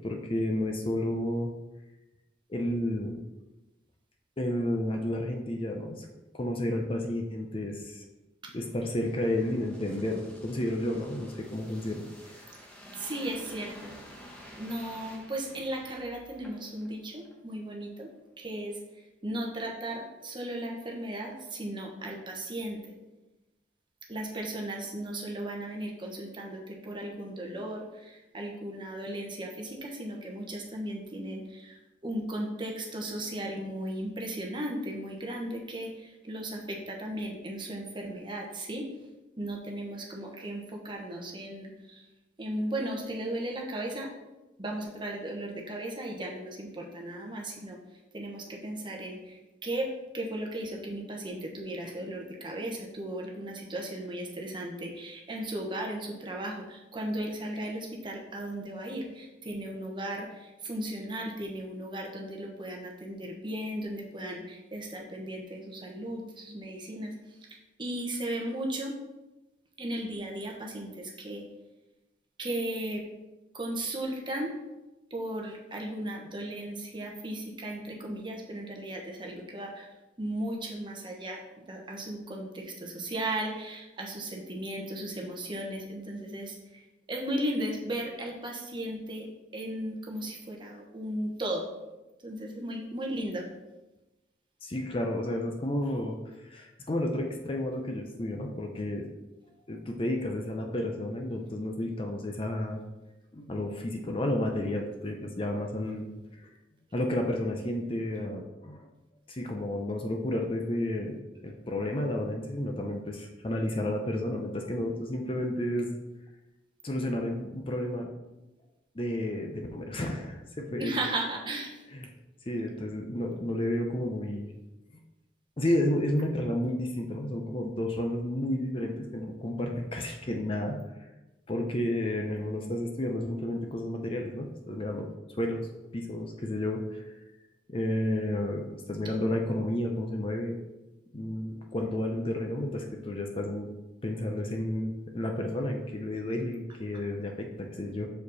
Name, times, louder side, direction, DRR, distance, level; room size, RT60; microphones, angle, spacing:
voice 1, 0.0-1.5 2.5-3.2 4.4-6.1 6.3-8.0 8.5-12.0 12.4-12.5 94.6-99.1 99.7-102.9 103.3-106.1 106.9-108.9 109.3-116.0 116.8-118.1 118.9-120.9 121.9-122.1 122.4-124.5 125.6-131.1 131.5-135.1 135.4-135.7 135.9-137.2 137.7-140.6 141.1-143.7 144.0-148.1, left 1 dB, 30° left, 3 dB, 0.6 m, -31 dB
sound 1, 8.6-16.9 17.2-17.4, equal, 5° left, 1.1 m, -51 dB
voice 2, 12.9-13.9 14.6-18.1 18.4-22.8 24.1-38.9 39.4-42.0 42.4-44.1 44.6-47.8 48.1-67.1 67.8-68.9 69.8-71.4 72.4-73.0 73.5-74.5 75.1-79.9 80.2-86.8 87.1-91.7 92.2-93.5 120.8-121.8, right 1 dB, 25° right, 0 dB, 1.1 m, -36 dB
6.6 x 5.1 x 4.1 m, 1.0 s
head